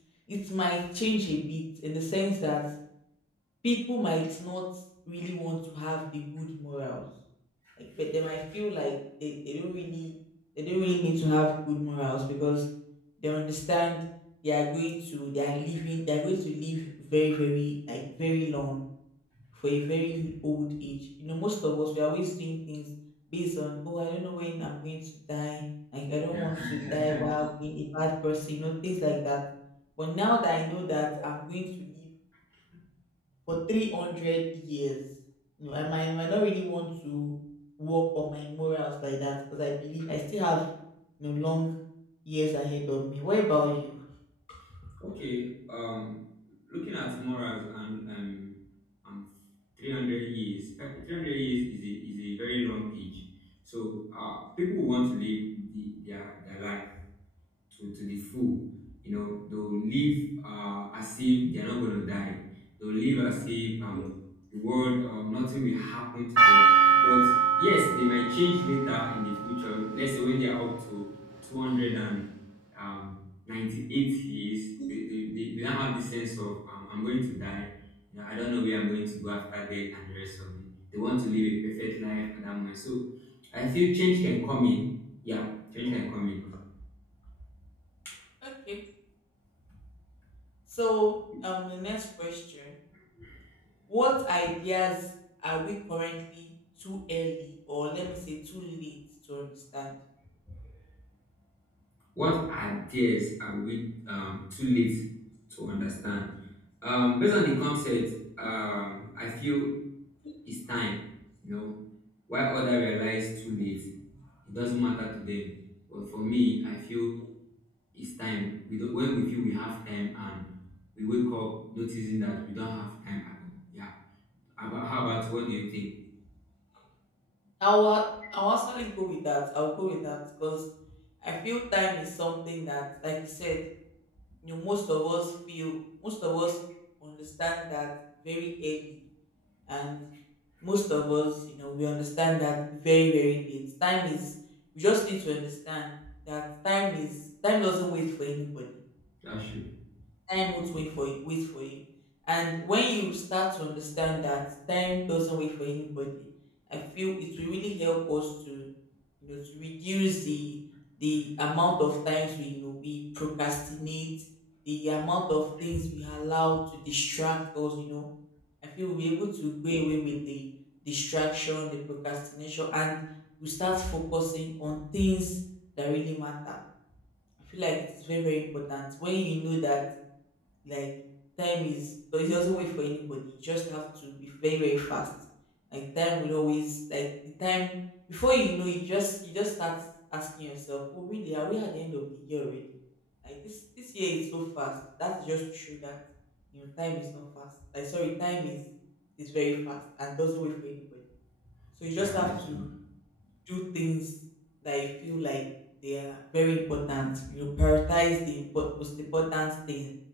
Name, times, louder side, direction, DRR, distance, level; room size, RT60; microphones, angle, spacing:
voice 1, 0.3-2.6 3.6-4.6 5.1-7.0 8.0-10.1 10.6-12.6 13.2-14.0 14.4-18.8 19.6-22.9 23.3-25.0 25.3-25.6 25.9-29.4 30.0-32.1 33.5-35.0 35.6-37.3 37.8-40.7 41.2-41.7 42.3-43.9 44.5-44.6 63.9-64.1 74.8-74.9 88.4-88.8 90.7-92.8 93.9-95.0 95.4-96.5 96.8-98.9 99.3-99.9 117.2-117.3 127.6-130.6 131.2-133.6 134.4-135.7 136.0-136.6 137.0-137.9 138.2-138.9 139.7-140.0 140.6-142.6 142.8-144.3 144.7-145.9 146.3-147.1 147.4-148.6 150.3-151.8 152.3-154.4 154.7-156.2 156.7-158.6 159.2-160.6 161.0-164.1 164.7-166.6 166.9-168.0 168.8-170.4 170.9-171.8 172.0-173.0 173.4-175.4 175.8-176.6 177.5-179.8 180.6-180.9 181.4-185.1 185.7-187.1 187.4-187.7 188.1-189.7 190.1-192.6 193.2-193.6 193.9-194.7 195.0-196.0 196.5-197.5 197.7-198.6 199.2-200.7 201.8-202.6 203.5-204.1 204.6-205.4 205.8-209.9, left 1 dB, 30° left, -1 dB, 0.5 m, -30 dB
voice 2, 26.3-27.2 45.0-46.2 46.7-48.5 49.0-49.2 49.8-53.2 53.7-56.9 57.8-58.6 59.0-62.4 62.8-64.1 64.5-66.6 67.0-71.1 71.5-72.3 72.7-73.2 73.4-77.7 78.1-80.6 80.9-83.0 83.5-84.9 85.2-86.4 88.0-88.2 93.2-93.4 102.2-105.0 105.6-106.3 106.8-109.8 110.5-111.0 111.4-111.8 112.3-113.9 114.5-115.5 115.9-117.1 117.9-120.5 121.0-123.9 124.6-125.9 149.2-149.7 202.0-202.6, left 1 dB, 10° left, -8 dB, 1.0 m, -31 dB
Percussion, 66.4-71.3, right 6 dB, 70° right, 0.6 m, -24 dB
2.8 x 2.0 x 2.3 m, 0.72 s
head